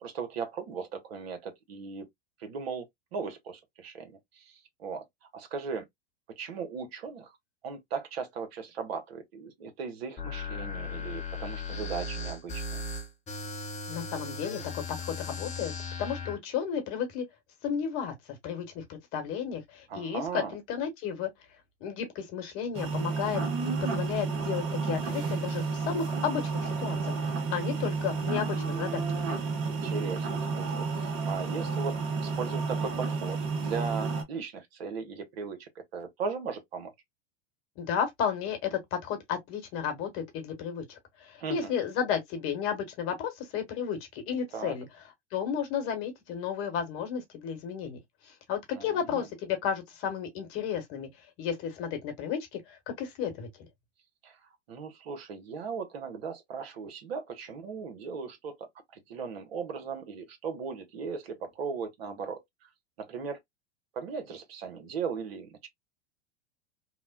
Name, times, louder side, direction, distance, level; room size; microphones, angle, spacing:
voice 1, 0.0-2.1 2.4-5.8 6.3-7.4 7.6-12.8 19.9-20.5 29.6-36.9 41.4-41.7 44.5-44.8 48.7-49.3 54.2-54.4 54.7-62.7 63.0-63.4 63.9-65.7, right 5 dB, 70° right, 0.9 m, -38 dB
sound 1, 10.2-16.4, left 3 dB, 20° left, 0.8 m, -37 dB
voice 2, 13.9-15.7 16.0-17.2 17.6-18.1 18.4-21.3 21.8-23.4 23.8-29.0 37.8-44.0 44.3-44.9 45.3-48.0 48.2-51.1 51.4-53.5, left 8 dB, 45° left, 1.1 m, -33 dB
sound 2, 22.7-34.2, right 4 dB, 45° right, 1.0 m, -31 dB
3.0 x 2.1 x 2.2 m
hypercardioid pair, 95°, 32 cm